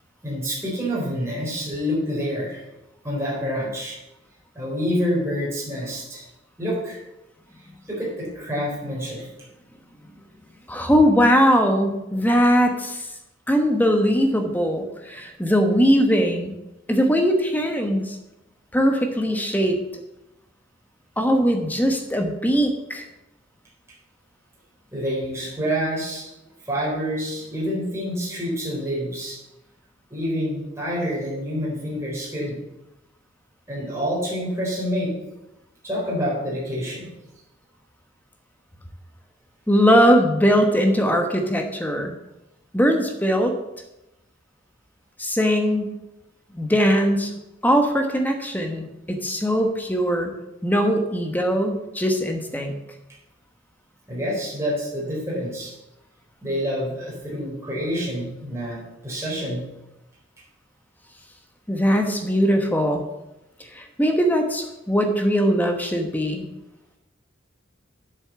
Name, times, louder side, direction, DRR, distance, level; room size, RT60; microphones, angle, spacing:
voice 1, 0.2-2.6 3.0-4.0 4.5-6.3 6.6-7.0 7.9-9.3 24.9-26.3 26.6-29.4 30.1-32.6 33.7-35.1 35.8-37.1 54.1-55.7 56.4-59.7, equal, 15° right, -6 dB, 4.0 m, -27 dB
voice 2, 10.7-13.0 13.5-16.5 16.9-18.2 18.7-19.8 21.2-23.1 39.7-42.1 42.7-43.5 45.2-45.9 46.5-47.3 47.6-50.3 50.6-52.7 61.7-63.0 63.7-66.5, equal, 10° left, 4 dB, 1.2 m, -20 dB
8.1 x 7.4 x 6.9 m, 0.95 s
head